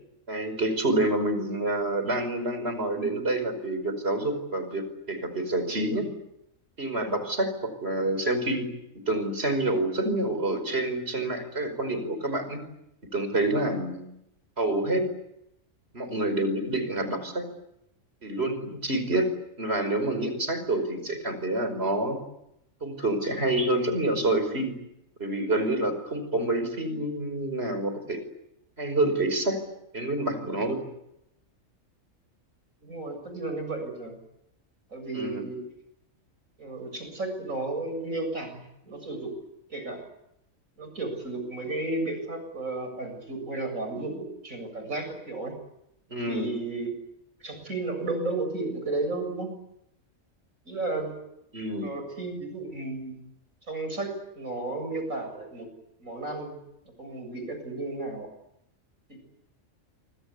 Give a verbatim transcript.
cái cái chủ đề mà mình ờ, đang đang đang nói đến đây là về việc giáo dục và việc kể cả việc giải trí nhé. Khi mà đọc sách hoặc là xem phim, từng xem nhiều rất nhiều ở trên trên mạng các cái quan điểm của các bạn ấy, thì từng thấy là hầu hết mọi người đều nhận định là đọc sách thì luôn chi tiết, và nếu mà nghiện sách rồi thì sẽ cảm thấy là nó thông thường sẽ hay hơn rất nhiều so với phim, bởi vì gần như là không có mấy phim nào mà có thể hay hơn cái sách, cái nguyên bản của nó. Nhưng mà tất nhiên là như vậy rồi, bởi vì Ừ. ờ, trong sách nó miêu tả, nó sử dụng, kể cả nó kiểu sử dụng mấy cái biện pháp uh, ẩn dụ hay là đoán dụ truyền vào cảm giác các kiểu ấy, Ừ. thì trong phim nó cũng đâu đâu có tìm được cái đấy đâu, đúng không? Ý là ờ, Ừ. khi ví dụ mình trong sách nó miêu tả lại một món ăn, nó có mùi vị các thứ như thế nào, thì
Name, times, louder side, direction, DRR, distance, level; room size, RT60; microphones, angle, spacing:
voice 1, 0.3-6.1 6.8-8.7 9.1-12.6 13.0-14.0 14.6-15.0 15.9-17.4 18.2-22.2 22.8-24.8 25.2-28.2 28.8-29.6 29.9-30.8 35.1-35.4 46.1-46.5 51.5-51.9, right 1 dB, 50° right, 9 dB, 5.5 m, -27 dB
voice 2, 32.8-34.2 34.9-35.6 36.6-39.3 39.7-40.1 40.8-45.6 46.3-46.9 47.4-49.5 50.7-51.2 51.8-53.2 53.7-55.7 56.0-56.6 57.0-58.3 59.1-59.2, right 2 dB, 85° right, 6 dB, 7.8 m, -33 dB
28.0 x 24.5 x 8.4 m, 0.82 s
omnidirectional pair, 1.4 m